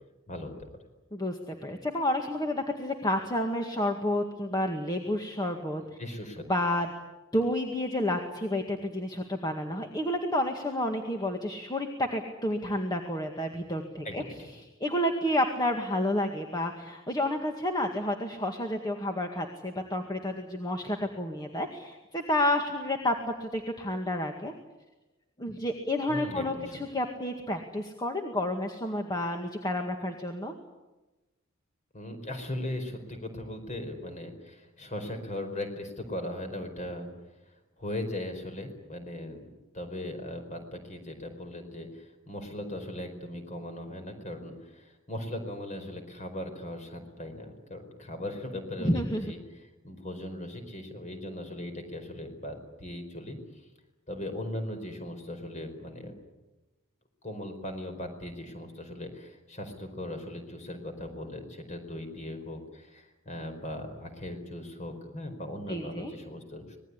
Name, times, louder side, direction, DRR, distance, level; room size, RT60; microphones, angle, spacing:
voice 1, 1.1-5.8 6.5-6.9 7.3-14.2 14.8-24.5 25.4-30.5 48.8-49.3 65.7-66.1, left 1 dB, 20° left, 3 dB, 2.0 m, -30 dB
voice 2, 6.0-6.4 14.0-14.5 26.1-26.8 31.9-37.1 37.8-49.4 49.8-53.6 54.1-56.2 57.2-66.8, left 1 dB, 35° left, 6 dB, 4.8 m, -38 dB
25.5 x 20.0 x 9.8 m, 1.1 s
head